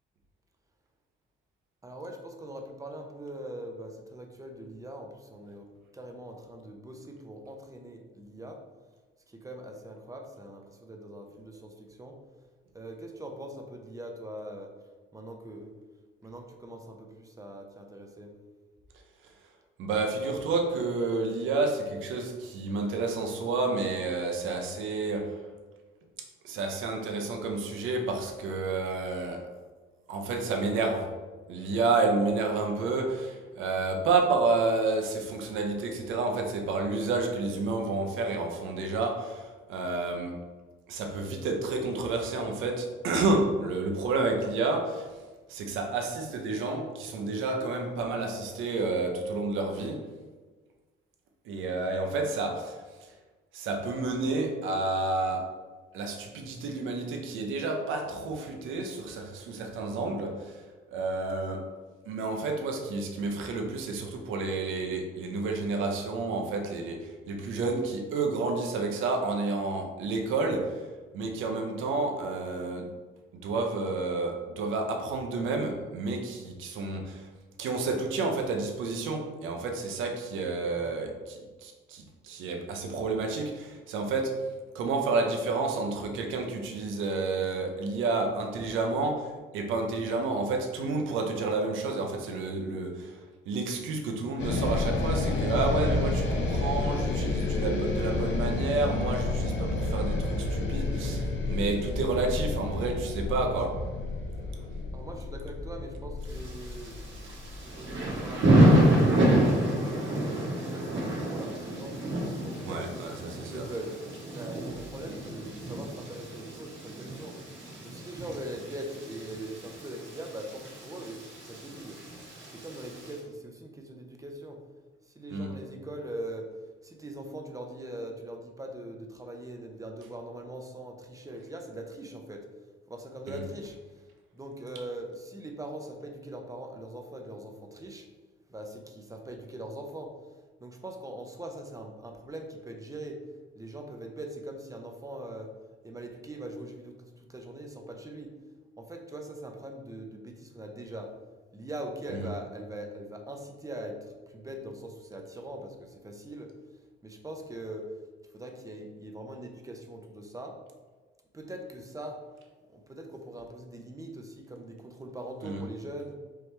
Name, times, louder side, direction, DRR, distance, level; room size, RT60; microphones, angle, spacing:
voice 1, 1.8-5.7 5.9-8.6 9.3-12.2 12.7-14.7 15.1-15.7 16.2-18.3 80.6-80.9 104.9-107.2 107.7-109.6 110.3-112.8 113.3-114.0 114.4-117.4 117.8-122.0 122.5-124.6 125.1-126.5 126.8-132.4 132.9-134.0 134.3-138.1 138.5-140.1 140.6-143.2 143.5-145.5 145.8-148.3 148.8-151.1 151.5-157.9 158.3-160.5 161.3-162.2 162.7-166.2, right 1 dB, 15° right, 2 dB, 0.7 m, -42 dB
voice 2, 19.8-25.5 26.4-29.5 30.1-31.1 31.5-40.4 40.9-45.2 45.5-50.0 51.4-53.1 53.5-55.5 55.9-60.6 60.9-61.7 62.0-70.9 71.1-72.9 73.3-77.3 77.6-84.4 84.7-103.8 112.6-113.7 125.3-125.6 133.3-133.4 152.1-152.3 165.4-165.6, right 3 dB, 90° right, 3 dB, 0.7 m, -30 dB
sound 1, 94.4-108.7, left 2 dB, 70° left, 0.8 m, -30 dB
Thunder / Rain, 106.3-123.1, right 1 dB, 70° right, 1.5 m, -28 dB
4.7 x 3.0 x 3.3 m, 1.3 s
cardioid pair, 90°, 20 cm